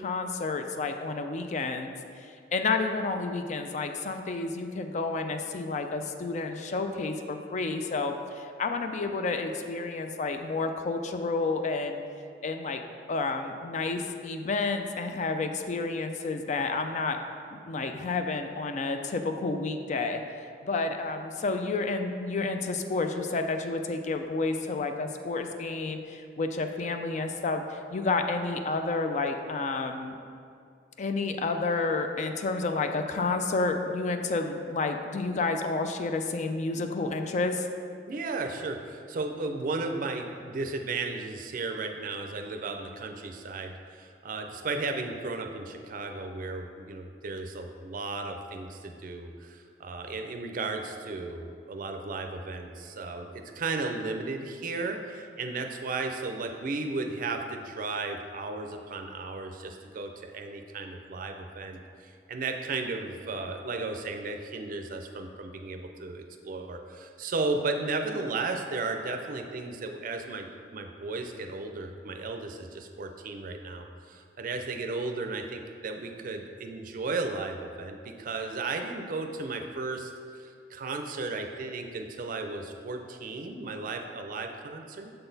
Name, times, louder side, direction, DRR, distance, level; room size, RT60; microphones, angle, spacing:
voice 1, 0.0-1.9 2.2-12.0 12.4-12.8 13.1-17.2 17.5-20.2 20.6-30.1 31.0-37.7, left 3 dB, 40° left, 6 dB, 0.4 m, -30 dB
voice 2, 38.1-80.1 80.4-85.1, right 3 dB, 50° right, 5 dB, 0.4 m, -35 dB
6.7 x 4.0 x 4.0 m, 2.3 s
head